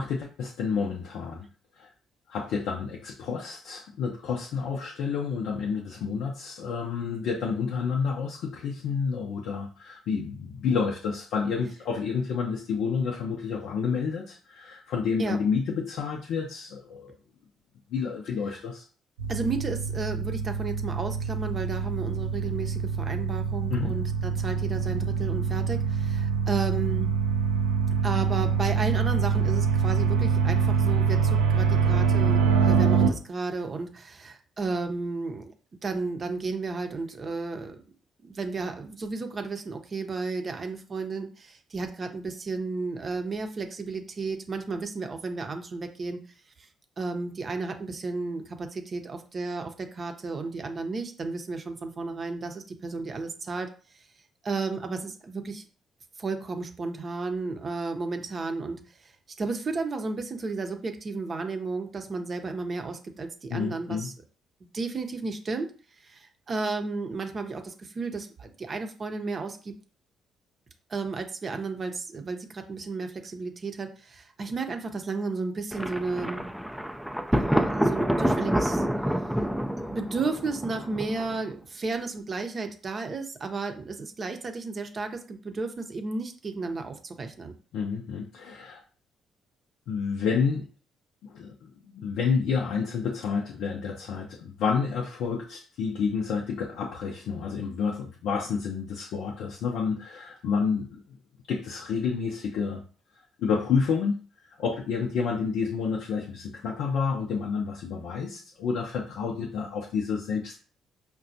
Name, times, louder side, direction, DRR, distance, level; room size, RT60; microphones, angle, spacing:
voice 1, 0.0-1.5 1.8-1.9 2.3-17.2 17.9-18.8 23.7-23.9 63.5-64.1 87.7-88.8 89.9-90.7 91.2-101.0 101.5-102.8 103.4-104.1 104.6-110.6, left 5 dB, 70° left, 0 dB, 0.5 m, -29 dB
sound 1, 19.2-33.1, right 6 dB, 90° right, 0.4 m, -25 dB
voice 2, 19.3-27.1 28.0-35.5 35.8-37.8 38.2-46.2 47.0-53.7 54.4-55.6 56.2-59.1 59.4-64.1 64.7-65.7 66.0-69.7 70.9-76.4 77.3-78.8 79.8-87.5, right 3 dB, 45° right, 5 dB, 0.6 m, -33 dB
Thunder, 75.7-81.5, equal, ahead, 0.3 m, -27 dB
4.8 x 2.2 x 2.6 m, 0.39 s
hypercardioid pair, 50°, 0 cm